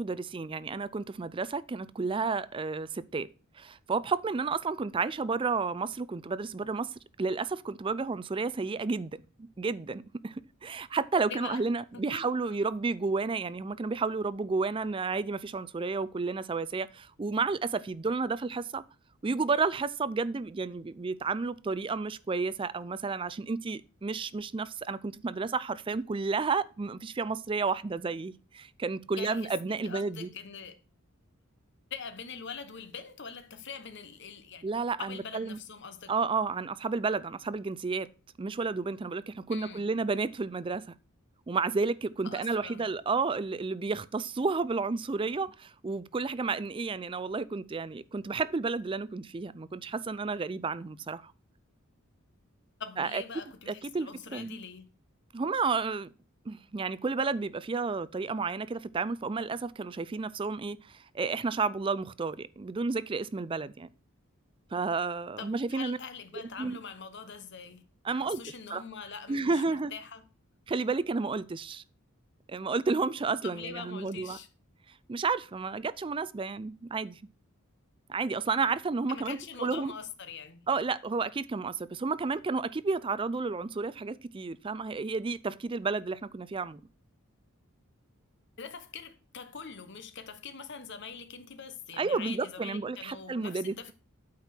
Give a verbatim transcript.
مدرسين، يعني أنا كنت في مدرسة كانت كلّها آآ ستات، فهو بحكم إن أنا أصلًا كنت عايشة برّه مصر وكنت بادرس برّه مصر، للأسف كنت باواجه عنصرية سيئة جدًا، جدًا. حتى لو ليه كانوا بقى؟ أهلنا اهم. بيحاولوا يربّي جوانا يعني هُم كانوا بيحاولوا يربّوا جوانا إن عادي ما فيش عنصرية وكلّنا سواسية، ومع الأسف يدّوا لنا ده في الحصة، وييجوا برّه الحصة بجد ب يعني ب بيتعاملوا بطريقة مش كويسة، أو مثلًا عشان أنتِ مش مش نفس أنا كنت في مدرسة حرفيًا كلّها ما فيش فيها مصرية واحدة زيي، كانت كلّها يعني من اس أبناء أنتِ البلد قصدِك دي. إن التفرقة بين الولد والبنت والّا التفرقة بين ال ال يعني لا، لأ، أصحاب أنا البلد باتكلّم نفسهم قصدِك؟ آه، آه، عن أصحاب البلد، عن أصحاب الجنسيات، مش ولد وبنت، أنا باقول لِك إحنا كنا إمم. كلّنا بنات في المدرسة، ومع ذلك كنت أنا الوحيدة أصلًا! ال آه، ال اللي بيختصّوها بالعنصرية وبكل حاجة، مع إن إيه يعني أنا والله كنت يعني كنت باحب البلد اللي أنا كنت فيها، ما كنتش حاسة إن أنا غريبة عنهم بصراحة. طب ليه بقى فأكيد كنتِ أكيد بتحسّي الفكرة بالعنصرية إن دي ليه؟ هُم يعني كل بلد بيبقى فيها طريقة معيّنة كده في التعامل، فهُم للأسف كانوا شايفين نفسهم إيه، آآ إحنا شعب الله المختار يعني، بدون ذكر اسم البلد يعني. فهُم طب شايفين إن هل أهلِك بقى اتعاملوا مع الموضوع ده إزاي؟ أنا ما ما قُلتش حسّوش إن هُم بصراحة. لأ مش مرتاحة؟ خلّي بالِك أنا ما قُلتش، آآ ما قُلت لهمش أصلًا طب ليه يعني بقى عن ما الموضوع، قُلتيش؟ مش عارفة ما جاتش مناسبة يعني، عادي، عادي أصل أنا عارفة إن هُم ما كمان في كانش الموضوع شغلهم مأثّر يعني. آه، لأ هو أكيد كان مأثّر، بس هُم كمان كانوا أكيد بيتعرّضوا للعنصرية في حاجات كتير، فاهمة، هي هي دي تفكير البلد اللي إحنا كنا فيها عمومًا. ده تفكير ككُلّه، مش كتفكير مثلًا زمايلِك أنتِ بس، يعني أيوه عادي بالضبط، يعني أنا زمايلِك باقول لِك حتى كانوا نفس المدرس التف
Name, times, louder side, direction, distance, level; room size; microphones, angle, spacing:
voice 1, 0.0-3.3 3.6-9.2 9.6-18.8 19.2-30.3 34.6-35.6 36.1-38.1 38.4-40.8 41.5-51.3 53.0-53.2 53.7-54.6 55.3-56.1 56.5-63.9 64.7-66.0 66.6-66.8 68.0-68.8 69.3-69.9 70.7-71.8 72.5-74.4 75.1-77.2 78.1-79.9 80.7-86.8 92.0-93.9, right 4 dB, 25° right, 0.4 m, -31 dB
voice 2, 11.3-11.7 11.9-12.3 29.2-30.8 31.9-34.7 35.0-36.1 39.5-39.8 42.2-42.9 52.8-54.9 65.4-70.2 73.4-74.5 79.1-80.6 88.6-93.9, left 6 dB, 55° left, 1.1 m, -43 dB
8.5 x 4.5 x 5.9 m
head